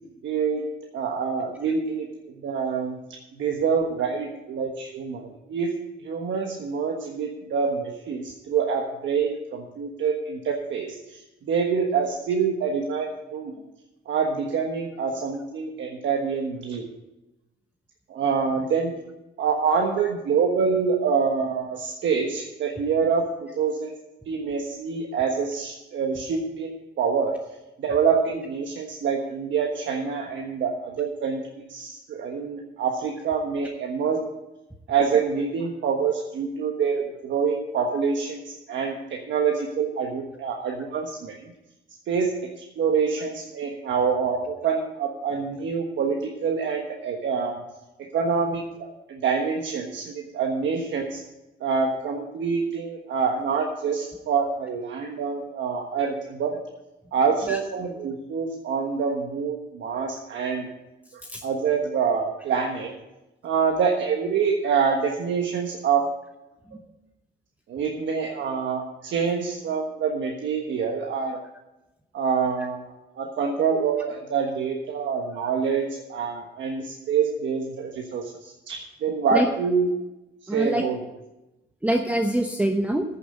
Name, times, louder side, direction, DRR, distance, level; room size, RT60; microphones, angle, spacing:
voice 1, 0.2-0.6 0.9-2.1 2.4-3.0 3.3-5.7 6.0-13.5 14.0-16.9 18.1-18.9 19.4-23.9 24.3-27.3 27.8-31.4 31.7-34.2 34.9-41.5 42.1-47.6 48.0-51.2 51.6-56.6 57.1-60.7 61.1-62.9 63.4-66.0 67.7-71.4 72.1-79.9 80.4-81.0, right 6 dB, 70° right, 1 dB, 1.4 m, -26 dB
voice 2, 80.5-80.8 81.8-83.0, right 1 dB, 5° right, 4 dB, 0.9 m, -24 dB
9.3 x 7.2 x 8.5 m, 0.98 s
cardioid pair, 90°, 20 cm